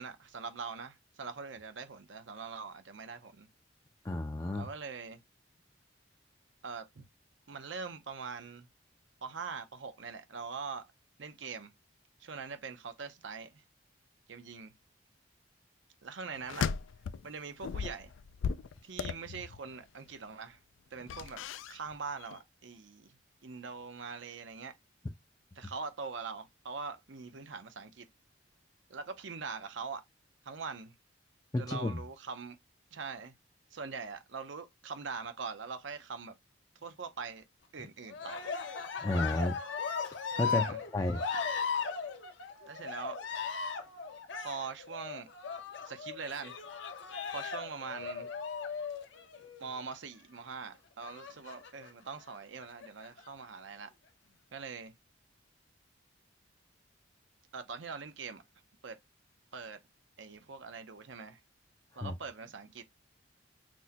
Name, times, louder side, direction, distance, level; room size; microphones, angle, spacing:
voice 1, 0.0-3.5 4.5-5.2 6.6-7.0 7.5-8.7 9.2-10.9 11.2-11.7 12.2-13.6 14.3-14.7 16.0-16.7 17.2-18.1 18.8-20.6 20.9-21.4 21.7-23.2 23.4-24.7 25.6-28.1 28.9-30.0 30.4-30.9 31.6-32.6 32.9-33.3 33.7-36.3 36.8-37.4 37.7-38.5 40.4-40.8 42.7-43.2 44.4-45.3 45.8-46.5 47.3-48.3 49.6-53.9 54.5-54.9 57.5-58.4 58.8-59.0 59.5-59.8 60.2-61.4 62.0-62.8, right 5 dB, 75° right, 0.7 m, -42 dB
voice 2, 4.0-4.7 31.5-32.0 39.0-39.6 40.3-40.7 40.9-41.2 62.0-62.2, left 2 dB, 20° left, 0.4 m, -31 dB
sound 1, 16.4-17.3 17.6-19.7 21.0-21.9 22.2-22.4, left 6 dB, 85° left, 0.4 m, -36 dB
Cheering, 38.1-49.8 51.0-51.9 52.6-53.3, left 5 dB, 70° left, 0.7 m, -38 dB
6.1 x 2.2 x 2.8 m
head